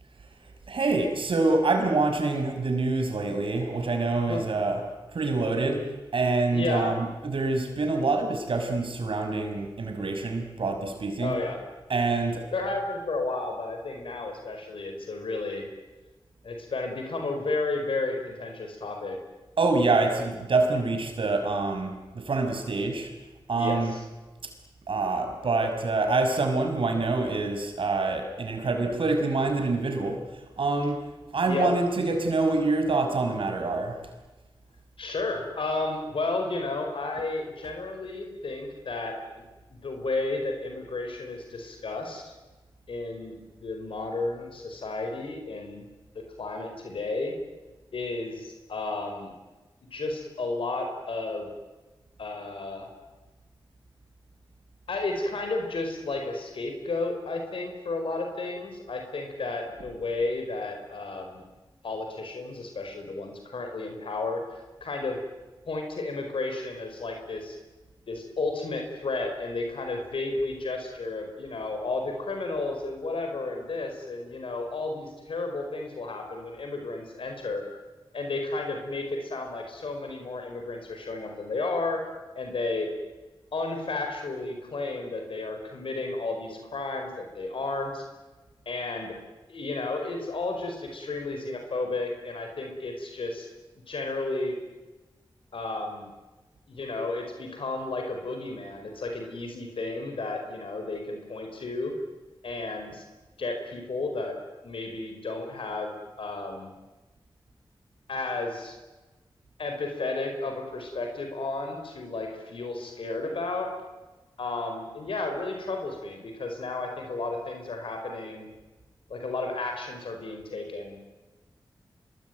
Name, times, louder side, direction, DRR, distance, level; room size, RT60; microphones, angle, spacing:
voice 1, 0.7-4.8 5.1-5.9 6.1-11.4 11.9-12.5 19.6-23.1 23.5-23.9 24.9-30.2 30.6-31.0 31.3-34.0, right 3 dB, 75° right, 5 dB, 5.7 m, -26 dB
voice 2, 6.5-6.9 11.2-11.6 12.5-15.6 16.4-19.2 23.5-24.0 31.4-32.1 35.0-39.2 39.8-42.3 42.9-45.8 46.1-47.3 47.9-49.3 49.9-51.5 52.2-52.9 54.9-61.4 61.8-65.2 65.7-67.6 68.1-77.6 78.1-82.1 82.3-82.9 83.5-88.0 88.6-89.2 89.5-93.5 93.9-94.6 95.5-96.1 96.7-101.9 102.4-103.0 103.4-104.4 104.6-105.9 106.2-106.7 108.1-108.8 109.6-113.7 114.4-118.5 119.1-121.0, left 3 dB, 80° left, 4 dB, 4.8 m, -32 dB
26.0 x 22.5 x 9.4 m, 1.2 s
wide cardioid pair, 70°, 9 cm